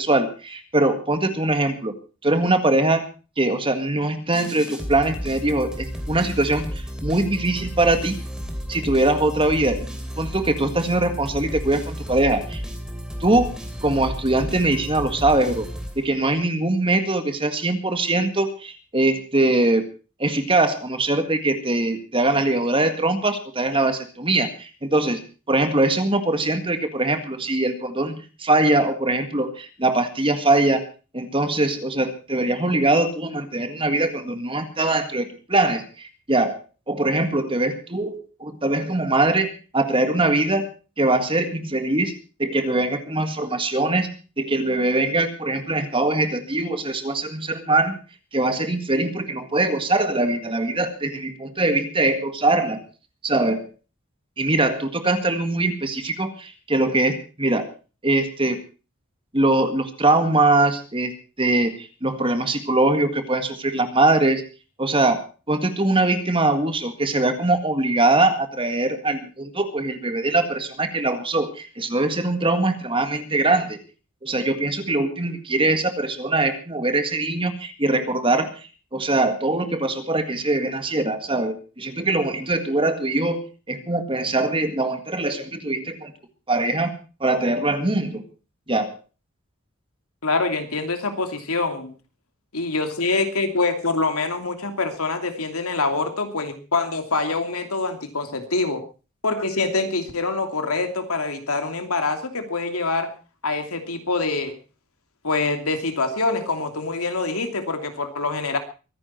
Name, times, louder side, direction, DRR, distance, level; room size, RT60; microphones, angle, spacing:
voice 1, 0.0-1.9 2.2-3.1 3.4-6.7 7.0-8.2 8.7-9.9 10.2-12.6 13.2-13.5 13.8-15.7 16.0-19.9 20.2-25.2 25.5-30.9 31.1-36.6 36.9-40.7 41.0-44.1 44.4-48.0 48.3-52.8 53.2-53.7 54.4-57.7 58.0-58.6 59.3-64.4 64.8-73.8 74.2-78.5 78.9-86.1 86.5-86.9 87.2-88.2 88.7-88.9, right 2 dB, 25° right, 8 dB, 1.8 m, -22 dB
sound 1, 4.3-16.4, equal, 5° right, 2.9 m, -33 dB
voice 2, 90.2-91.9 92.5-98.8 99.2-103.1 103.4-104.5 105.2-108.6, left 3 dB, 80° left, 7 dB, 2.8 m, -25 dB
23.5 x 10.5 x 4.4 m, 0.35 s
head